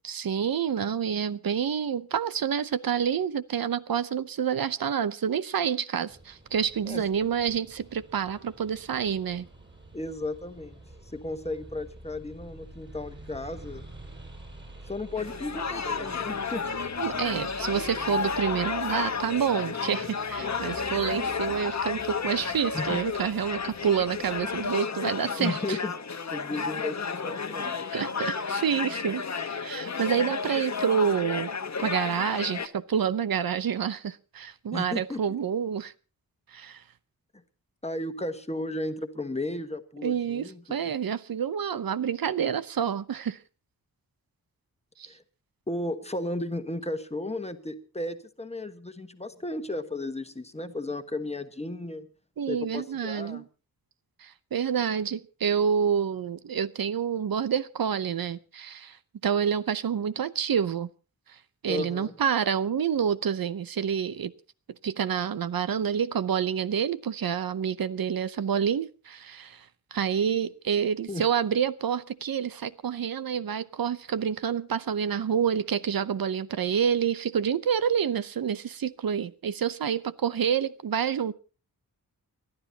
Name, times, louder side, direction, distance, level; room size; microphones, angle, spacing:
voice 1, 0.0-9.5 17.0-25.8 27.9-35.9 36.5-36.8 40.0-43.4 45.0-45.1 52.4-53.4 54.2-59.0 59.2-60.9 61.3-61.4 61.6-64.3 64.8-69.7 69.9-81.3, right 7 dB, 75° right, 0.8 m, -28 dB
sound 1, 6.1-24.7, right 1 dB, 30° right, 6.6 m, -48 dB
voice 2, 9.9-10.8 11.1-13.8 14.9-16.6 17.2-17.4 22.7-23.0 25.4-26.0 26.3-27.9 34.7-35.2 37.8-40.8 45.0-45.2 45.7-52.1 52.5-53.4 61.7-62.1 71.1-71.2, left 2 dB, 15° left, 1.3 m, -34 dB
sound 2, 15.2-32.7, left 5 dB, 50° left, 1.2 m, -32 dB
29.5 x 12.0 x 2.8 m
wide cardioid pair, 140°, 36 cm